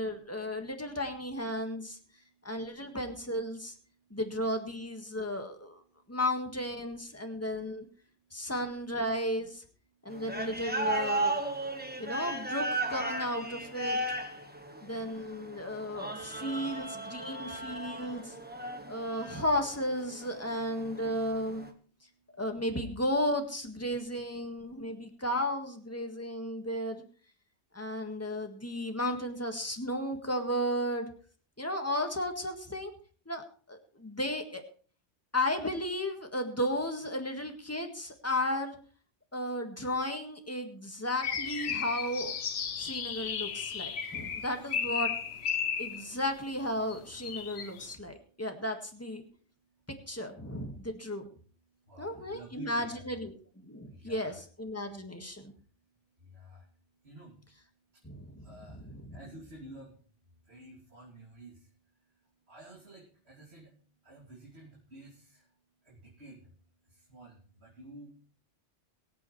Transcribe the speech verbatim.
uh, little tiny hands and little pencils. They draw these uh, mountains and then sunrise and then little uh, you know brook coming out of it, then uh, fields, green fields, uh, horses and um uh, maybe goats grazing, maybe cows grazing there, and uh, the mountains are snow covered, you know, all sorts of things. You know, uh, they, I believe uh, those uh, little kids are uh, drawing exactly how Srinagar looks like. That is what exactly how Srinagar looks like. Yeah, that's the picture they drew. No, Wow, right? lovely picture. Imaginary. Yeah, Yes, imagination. yeah. You know, uh, as you said, you have very fond memories. I also like, as I said, I have visited the place a decade, small, but you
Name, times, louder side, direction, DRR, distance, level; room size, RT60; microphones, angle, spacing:
voice 1, 0.0-2.0 2.4-3.7 4.1-5.8 6.1-7.9 8.3-9.6 10.0-11.4 12.0-14.0 14.8-18.3 18.9-21.6 22.4-27.0 27.7-31.1 31.6-32.9 33.2-34.6 35.3-38.7 39.3-42.3 42.8-45.1 45.8-49.2 50.1-51.3 52.0-53.3 53.6-55.5 58.0-59.2, left 1 dB, 15° left, 4 dB, 1.7 m, -34 dB
sound 1, 10.1-21.7, right 2 dB, 10° right, 1.2 m, -36 dB
sound 2, 41.2-46.1 46.9-48.0, left 7 dB, 65° left, 1.1 m, -34 dB
voice 2, 51.8-53.0 53.9-54.4 56.2-56.7 57.0-57.4 57.9-58.0 58.4-60.0 60.4-61.7 62.5-63.7 64.0-65.5 65.8-66.5 66.8-68.1, right 1 dB, 65° right, -6 dB, 3.3 m, -51 dB
23.0 x 8.5 x 3.2 m, 0.43 s
omnidirectional pair, 1.2 m